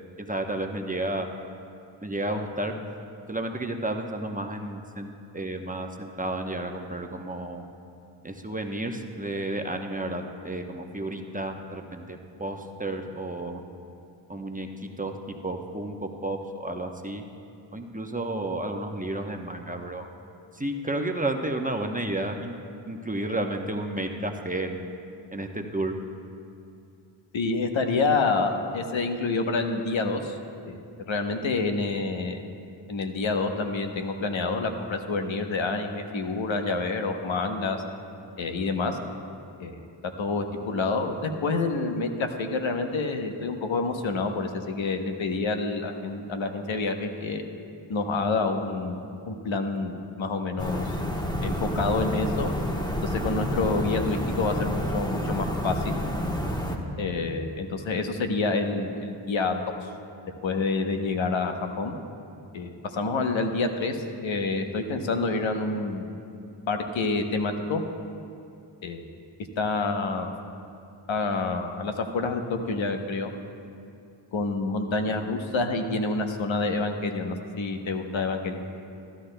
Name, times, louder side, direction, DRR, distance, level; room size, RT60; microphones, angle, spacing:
voice 1, 0.2-1.3 2.0-2.7 3.3-7.6 8.2-13.6 14.3-15.2 15.4-17.2 17.7-20.1 20.5-22.5 22.9-24.9 25.3-26.0, right 1 dB, 15° right, 3 dB, 0.8 m, -32 dB
voice 2, 27.3-30.4 30.7-32.4 32.9-37.8 38.4-39.0 39.6-39.8 40.2-47.4 47.9-49.0 49.3-50.9 51.4-52.5 53.0-56.0 57.0-59.9 60.4-62.0 62.5-66.1 66.7-67.8 68.8-69.0 69.6-70.3 71.1-73.3 74.3-78.6, left 3 dB, 70° left, 5 dB, 1.0 m, -28 dB
sound 1, 50.6-56.8, equal, 10° left, 1.2 m, -29 dB
15.0 x 11.5 x 2.2 m, 2.6 s
cardioid pair, 45°, 49 cm